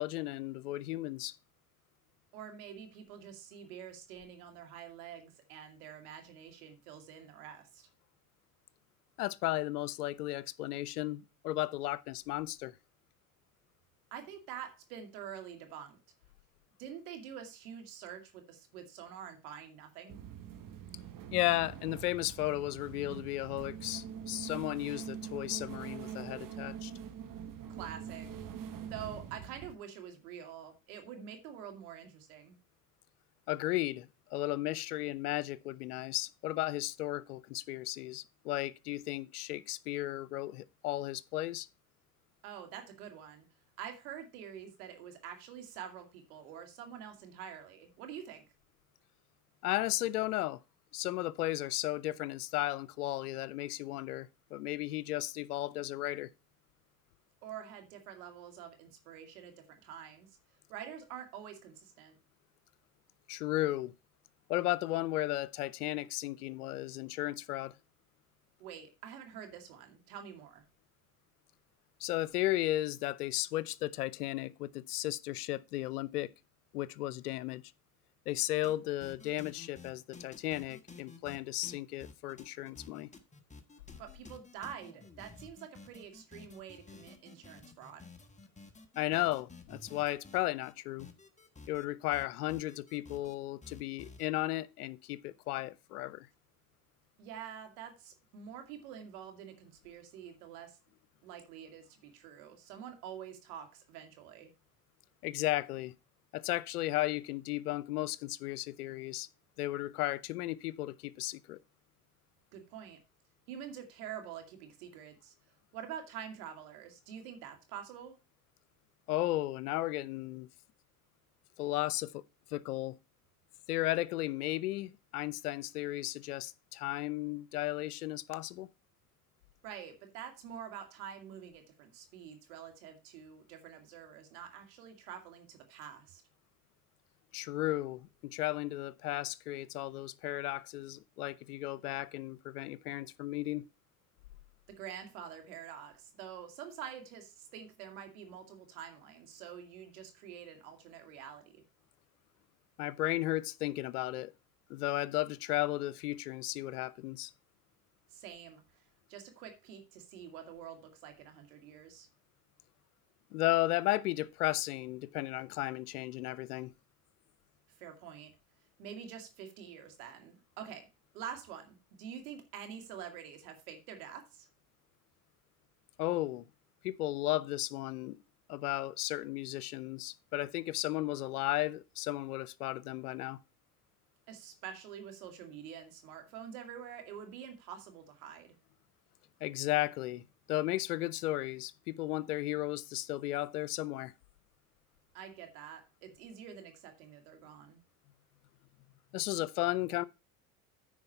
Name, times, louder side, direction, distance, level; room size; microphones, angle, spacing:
voice 1, 0.0-1.4 9.2-12.7 21.3-26.9 33.5-41.7 49.6-50.6 50.9-56.3 63.3-63.9 64.5-67.7 72.0-76.3 76.7-77.6 78.3-83.1 89.0-91.1 91.7-96.3 105.2-105.9 106.3-109.3 109.6-111.6 119.1-120.5 121.6-122.2 122.5-123.0 123.7-128.7 137.3-143.6 152.8-154.3 154.7-157.3 163.3-166.7 176.0-176.4 176.8-178.2 178.5-183.4 189.4-190.2 190.5-194.1 199.1-200.0, left 17 dB, 90° left, 0.6 m, -34 dB
voice 2, 2.3-7.9 14.1-16.0 16.8-20.2 27.7-28.3 28.6-32.6 42.4-43.5 43.8-48.4 57.4-60.3 60.7-62.1 68.6-70.6 84.0-88.1 97.2-100.8 101.2-104.5 112.5-113.0 113.5-115.3 115.7-118.2 129.6-136.2 144.7-151.6 158.1-162.1 167.7-168.3 168.8-170.9 171.1-174.5 184.3-188.5 195.1-197.8, right 9 dB, 75° right, 2.4 m, -47 dB
sound 1, 20.1-29.7, right 8 dB, 45° right, 1.3 m, -44 dB
sound 2, 78.6-78.7 79.0-90.7 91.0-91.8 92.1-93.3 93.6-94.2, left 4 dB, 15° left, 1.4 m, -52 dB
9.4 x 4.8 x 5.4 m
hypercardioid pair, 80°, 44 cm